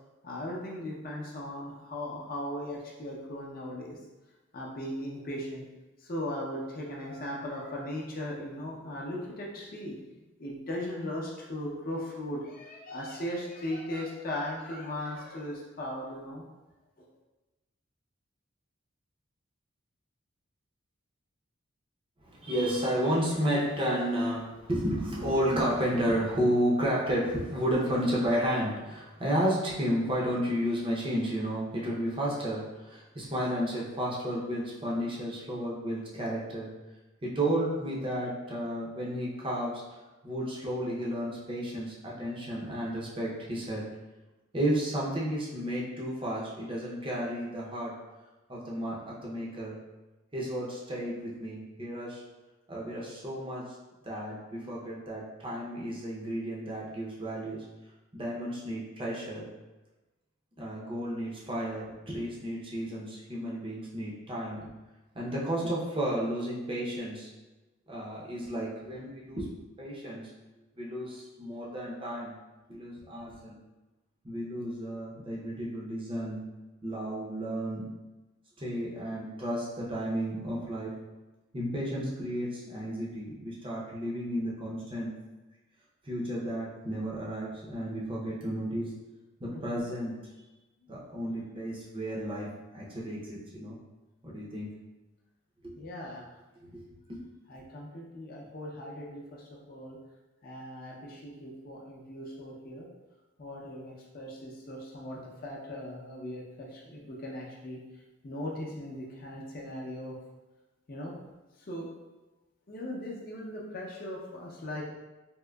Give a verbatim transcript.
Everything depends on how, how we actually are growing nowadays, uh, being impatient. So I will take an example of a nature, you know, uh, look at a tree. It doesn't rush to grow fruit. A serious tree takes time to months to sprout, you know. Yes, I once met an uh, old carpenter who crafted wooden furniture by hand. I asked him, "Why don't you use machines? You know, it would be faster." He smiled and said, "Fast work builds furniture, slow work builds character." He told me that uh, when he carves wood slowly, he learns patience, attention, and respect. He said, "If something is made too fast, it doesn't carry the heart of the ma- of the maker." His words stayed with me. He rushed, uh, we rush so much that we forget that time is the ingredient that gives values. Diamonds need pressure, uh, gold needs fire, trees need seasons, human beings need time. And the cost of uh, losing patience uh, is like when we lose patience, we lose more than time, we lose ourselves, we lose uh, the ability to listen, love, learn, stay, and trust the timing of life. Impatience creates anxiety. We start living in the constant future that never arrives, and we forget to notice the present, the only place where life actually exists. You know, what do you think? Yeah, I completely, I wholeheartedly, first of all, uh, I appreciate your fo- your views over here. What you have expressed is so somewhat the fact uh, we are actually we can actually notice in the current scenario of, you know. So you know, this even the pressure of us life.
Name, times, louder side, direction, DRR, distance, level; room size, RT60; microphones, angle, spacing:
voice 1, 0.2-4.0 4.5-5.6 6.0-10.0 10.4-16.4 17.0-17.1 89.5-89.6 95.8-96.2 97.5-100.0 100.4-102.9 103.4-107.8 108.2-110.2 110.9-111.3 111.7-111.9 112.7-114.8, left 1 dB, 45° left, -3 dB, 0.5 m, -38 dB
voice 2, 22.2-36.7 37.2-43.8 44.5-47.9 48.5-49.8 50.3-52.2 52.7-53.7 54.0-57.6 58.1-59.5 60.6-64.7 65.1-67.3 67.9-69.5 69.8-70.3 70.8-72.3 72.7-73.6 74.2-76.4 76.8-77.8 78.6-81.0 81.5-85.1 86.0-89.0 89.4-90.2 90.9-93.8 94.2-94.7 95.6-95.8 96.6-97.2, equal, 25° right, -5 dB, 0.6 m, -32 dB
3.6 x 2.8 x 2.2 m, 1.1 s
head